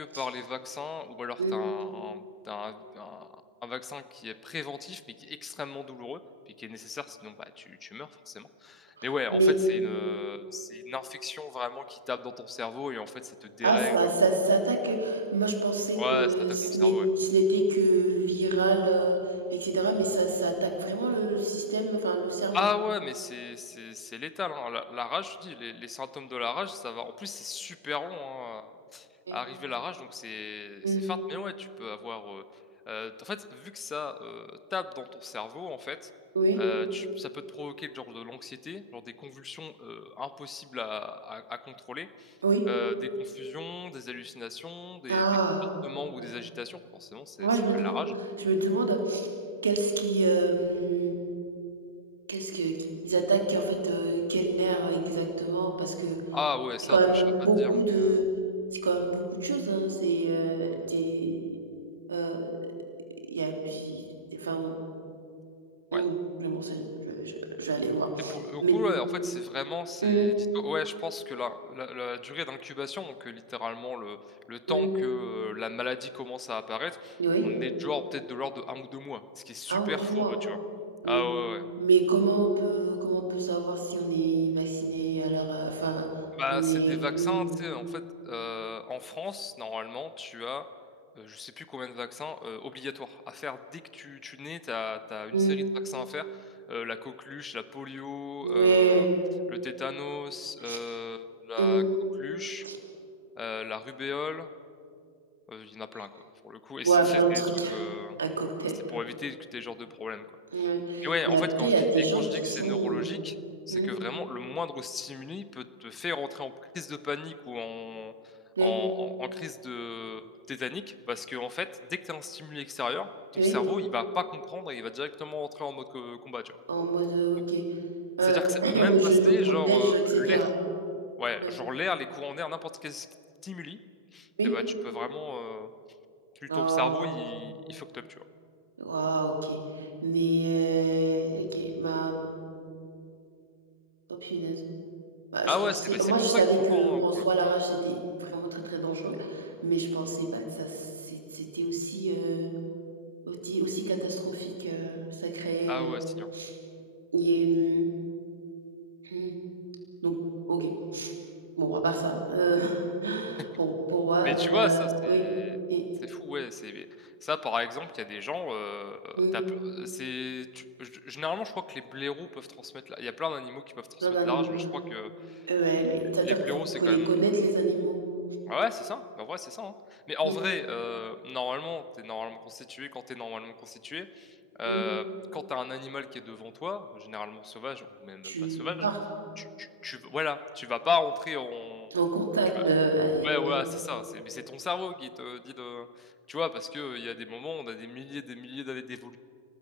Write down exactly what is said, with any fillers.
Que par les vaccins ou alors tu as un tu as un un un vaccin qui est préventif, mais qui est extrêmement douloureux et qui est nécessaire sinon, bah, tu tu meurs forcément. Mais ouais, en fait, c'est une, Mais heu, c'est une infection vraiment qui tape dans ton cerveau et en fait, ça te Ah ça dérègle. ça s'attaque, heu, moi je pensais Ouais, ça que attaque ton ce cerveau, ouais. n'est ce n'était que viral, heu, et cetera, mais ça ça attaque vraiment le le système, enfin le cerveau? Ah ouais, mais c'est c'est c'est létal, hein. La la rage, je te dis, les les symptômes de la rage, ça va en plus, c'est super long, hein, à arriver la rage, donc c'est c'est fat. Mais Mmh. ouais, tu peux avoir, heu heu, en fait, vu que ça, heu, tape dans ton cerveau, en fait, heu, Oui. tu ça peut te provoquer genre de l'anxiété, genre des convulsions, heu, impossibles à à à contrôler, heu, des Oui. confusions, des hallucinations, des des Ah! comportements ou des agitations. Forcément, c'est Ouais, ça s'appelle la donc rage. je me demande qu'est-ce qui, hem qu'est-ce que qu'ils attaquent en fait, heu, quel nerf exactement? Parce que Ah ouais, c'est ça, quand après, je saurais même pas te dire, beaucoup mais heu de c'est quand même beaucoup de choses, hein. C'est, heu, des heu, il y a puis enfin Ouais. mmh, je vais me renseigner, je vais je je vais aller voir. Et pour le Mais coup, ouais, en fait, c'est vraiment mmh c'est mh. dis-toi ouais, je pense que la la la durée d'incubation, donc heu, littéralement le le temps que, Mmh. heu, la maladie commence à apparaître, on est Oui. genre peut-être de l'ordre de un ou deux mois, ce qui est un ou super deux fourbe, mois? tu vois? Ah ouais, ouais, ouais. Mais comment on peut comment on peut savoir si on est vacciné à l'heure, heu, enfin Bah, on c'est des est vaccins, tu mmh. sais, en fait, heu, en France, normalement, tu as, heu, je sais plus combien de vaccins, heu, obligatoires à faire dès que tu tu nais, tu as tu as une série de Mmh. vaccins à faire, heu, la coqueluche, la polio, heu, Ouais. le tétanos, heu, la Mmh. coqueluche, heu, la rubéole, heu, il y en a plein, quoi, pour le coup et c'est Ouais, c'est plein de des trucs. trucs, heu, Un c'est cocktail. pour éviter que tu aies ce genre de problème, quoi. Ouais, Et ouais, en mais fait, après quand il je y a dis des et quand gens je dis que qui c'est sont neurologique, c'est que mmh. vraiment le moindre stimuli peut te faire entrer en crise de panique ou en en en en Oui. crise de tétanique parce qu'en fait, dès que tu as un stimuli extérieur, ton cerveau, il va Oui. pas comprendre et il va directement entrer en mode co combat, tu vois? En mode, heu, Donc OK. c'est-à-dire que ça peut même Heu, juste passer comme genre, neige, heu, et l'air. cetera. Ouais, Ouais. genre l'air, les courants d'air, n'importe quel stimuli et bah, tu peux Oui. vraiment, heu, tu ton cerveau, il il Oh! fucked up, tu vois? Waouh, OK. Mais, heu, OK, bah oh punaise. Bah, je Ah ouais, c'est pensais bah, c'est moi je pour ça qu'il savais faut voir, hein, qu'en pour le soi la coup, heu rage c'était vraiment très, très dangereux, mais je pensais pas que ça c'é c'était aussi, heu, auti aussi catastrophique, heu, ça Ah créait ouais, c'est dur. et mmh mmh, donc OK. Bon, à part ça, heu, bon, pour moi, Mais tu vois, ça, heu oui c'est et c'est fou, ouais, c'est ça, par exemple, il y a des gens, heu, tu as p Mmh. c'est tu g généralement, je crois que les blaireaux peuvent transmettre la il y a plein d'animaux qui peuvent Plein transmettre la rage, mais je d'animaux. crois que Ouais, mais les les c'est-à-dire qu'il faut blaireaux, c'est faut quand les même connaître les animaux. ouais, c'est ça, en vrai, c'est ça, hein. Mais en Mmh. vrai, heu, normalement, tu es normalement constitué quand tu es normalement constitué, heu, Mmh. quand tu as un animal qui est devant toi, généralement sauvage ou même pas Tu sauvage, pars tu tu tu voilà, tu vas pas rentrer en en tu vas contact, heu, ouais, avec voilà, c'est ça, c'est mais c'est ton cerveau qui te dit de tu vois? Parce qu'il y a des moments, on a des milliers, des milliers d'années d'évolution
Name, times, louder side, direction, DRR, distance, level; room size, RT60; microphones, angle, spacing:
voice 1, 0.0-3.3 3.6-6.2 6.6-14.1 15.9-17.1 22.5-32.4 32.9-36.1 36.6-42.4 42.7-45.2 45.8-47.5 47.7-48.1 56.3-57.2 57.6-57.7 58.0-58.2 65.9-66.1 68.3-80.6 81.0-81.7 86.4-90.6 91.1-99.1 99.5-101.8 102.2-102.7 103.4-104.5 105.5-107.4 107.7-108.2 108.9-110.3 110.6-110.7 111.0-113.3 113.7-118.3 118.6-126.6 128.2-130.5 131.2-133.1 133.4-133.8 134.1-135.7 136.4-138.2 145.5-146.4 146.7-147.3 155.7-156.3 164.2-165.6 166.0-175.5 176.2-177.1 178.5-185.0 185.3-188.9 189.4-191.9 192.5-192.6 193.2-199.2, left 5 dB, 15° left, 12 dB, 1.1 m, -36 dB
voice 2, 13.6-22.6 29.3-29.4 30.8-31.1 36.3-36.6 42.4-42.7 45.1-45.7 46.2-46.3 47.4-48.0 48.4-49.3 49.6-51.2 52.3-56.2 56.8-58.3 58.7-61.6 62.1-62.5 63.3-64.0 64.3-64.8 65.9-68.8 70.0-70.3 74.7-74.9 77.2-77.5 79.7-80.3 81.0-81.3 81.8-86.1 86.5-87.4 95.3-95.6 98.4-99.1 100.6-100.8 101.6-101.8 102.6-102.8 106.8-107.8 108.2-108.8 110.5-113.1 113.7-113.9 118.6-118.7 123.4-123.5 126.7-127.7 128.2-130.5 131.4-131.5 134.4-134.6 136.5-137.1 138.8-142.4 144.1-144.6 145.3-145.5 145.9-152.5 153.3-156.0 156.3-156.6 157.1-157.9 159.0-159.4 160.0-160.2 160.5-161.1 161.6-165.3 165.7-165.9 169.1-169.4 174.0-174.5 175.5-178.0 180.2-180.3 184.6-184.8 188.2-189.0 191.9-193.6, right 3 dB, 70° right, 5 dB, 3.1 m, -26 dB
29.0 x 19.5 x 8.5 m, 2.5 s
figure-of-eight pair, 90°, 0 cm